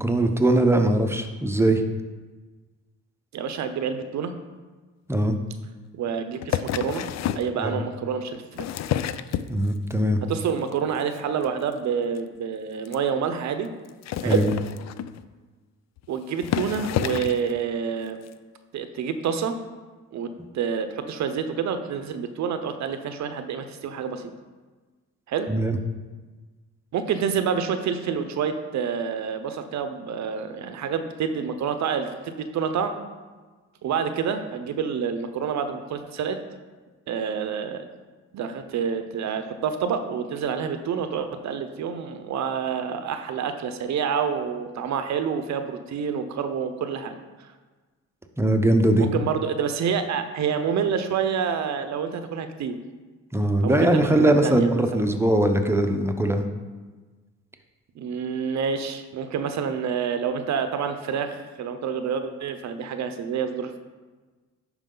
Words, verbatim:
مكرونه بالتونه، لا ما اعرفش ازاي. يا باشا هتجيب علبه تونه اه. وتجيب كيس مكرونه، اي بقى نوع مكرونه مش هتفرق. مم، تمام. هتسلق المكرونه عادي في حله لوحدها ب- بميه وملح عادي. حلو. ايوه. وتجيب التونه وتجيب طاسه وتحط شويه زيت وكده وتنزل بالتونه، تقعد تقلب فيها شويه لحد ما تستوي حاجه بسيطه. حلو. تمام. ممكن تنزل بقى بشويه فلفل وشويه آه، بصل كده، آه، يعني حاجات بتدي المكرونه طعم، بتدي التونه طعم. وبعد كده هتجيب ال- المكرونه بعد ما تكون اتسلقت، آه، تاخد- ت- ت- تحطها في طبق وتنزل عليها بالتونه وتقعد تقلب فيهم، واحلى اكله سريعه وطعمها حلو وفيها بروتين وكرب وكل حاجه. آه جامده دي. ممكن برضو ده، بس هي هي ممله شويه لو انت هتاكلها كتير، اه لا، فممكن يعني تاكل خليها حاجات مثلا تانية مره في مثلا. الاسبوع ولا كده ناكلها. مم، ماشي. ممكن مثلا آه، لو انت طبعا الفراخ، لو انت راجل رياضي فدي حاجه اساسيه، صدور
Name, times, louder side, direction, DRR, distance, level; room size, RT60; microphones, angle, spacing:
voice 1, 0.0-1.8 5.1-5.4 7.6-7.8 9.5-10.2 14.2-14.5 25.5-25.8 48.4-49.1 53.3-56.5, right 1 dB, 10° right, 5 dB, 0.7 m, -21 dB
voice 2, 3.3-4.3 5.9-7.1 7.3-8.6 10.3-13.7 14.2-14.4 16.1-18.2 18.7-19.6 20.1-24.2 25.3-25.5 26.9-32.9 33.8-36.4 37.1-37.9 38.3-47.1 49.0-52.8 53.6-55.0 58.0-63.8, right 7 dB, 65° right, 8 dB, 0.7 m, -28 dB
sound 1, 6.4-7.5 8.3-9.9 10.3-10.7 11.0-11.2 11.4-11.5 11.7-11.8 12.2-12.3 12.9-13.0 13.9-15.3 16.0-16.1 16.4-17.5 18.3-18.4, left 11 dB, 60° left, 0.4 m, -29 dB
10.5 x 4.7 x 3.8 m, 1.3 s
cardioid pair, 90°, 30 cm